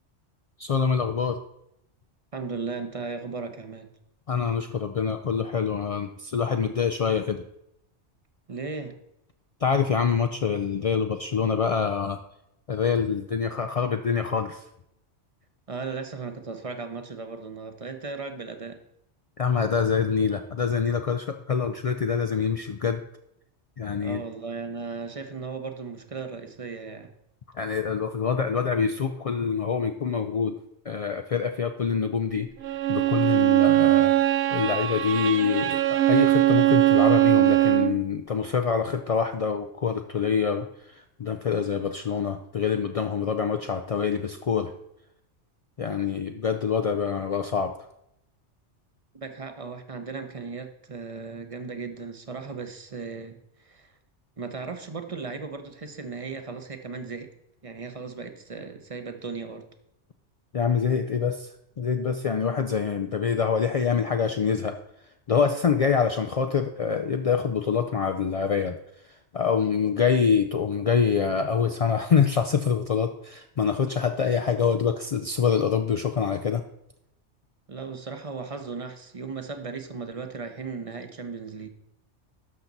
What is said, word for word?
سلام الأخبار. الحمد لله. انت ايه اخبارك يا عماد؟ أنا نشكر ربنا كله حلو، بس الواحد متضايق شوية كده. ليه؟ أنت عارف يا عم ماتش الريال وبرشلونة بقى. الريال الدنيا خ- خرب الدنيا خالص. اه للاسف انا كنت بتفرج على الماتش ده برضه النهارده. انت ايه رايك بالاداء؟ يا عم أداء زي النيلة، أداء زي النيلة. كارلو كارلو أنشيلوتي ده لازم يمشي بجد. اه يعني والله انا شايف ان هو برضه المشكله الرئيسيه يعني. يعني الو- الوضع الوضع بيسوق كل ما هو بيكون موجود. آه، فرقة فيها كل النجوم دي، بكل ال- آه، اللعيبة دي. أي خطة ممكن تلعبها بيهم، لكن أنت مصر على خطة واحدة وكور الطولية قدام فرقة زي برشلونة، تغلب قدامهم رابع ماتش على التوالي بسكور. يعني بجد الوضع بقى, بقى صعب. عندك حق، او احنا عندنا امكانيات آه، جامده جدا الصراحه، بس آه، ما تعرفش برضه اللعيبه برضه تحس ان هي خلاص، هي كمان زهقت يعني، هي خلاص بقت سا- سايبه الدنيا برضه. يا عم زهقت ايه بس؟ زهقت بس يعني واحد زي مبابي ده هو ليه يعمل حاجة عشان يزهق؟ ده هو أساسا جاي علشان خاطر آه، يبدأ ياخد بطولات مع الريال. او جاي تقوم جاي اول سنه نطلع صفر بطولات، ما ناخدش حتى اي حاجه، هو دوبك السوبر الاوروبي وشكرا على كده. لا بصراحه هو حظه نحس، يوم ما ساب باريس هما دلوقتي رايحين نهائي تشامبيونز ليج.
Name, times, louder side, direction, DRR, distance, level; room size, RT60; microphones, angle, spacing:
voice 1, 0.6-1.4 4.3-7.4 9.6-12.2 12.7-14.6 19.4-23.0 23.8-24.2 27.6-30.6 30.9-32.5 32.9-34.1 34.5-44.7 45.8-47.7 60.5-61.5 61.8-64.8 65.3-68.8 69.3-76.6, left 6 dB, 70° left, 6 dB, 0.3 m, -25 dB
voice 2, 2.3-3.9 8.5-9.0 15.7-18.8 24.0-27.1 49.1-54.0 54.4-57.3 57.6-59.7 77.7-81.7, right 4 dB, 35° right, 8 dB, 0.8 m, -36 dB
Bowed string instrument, 32.6-38.0, right 16 dB, 70° right, 0.8 m, -21 dB
12.5 x 5.9 x 4.0 m, 0.80 s
omnidirectional pair, 1.2 m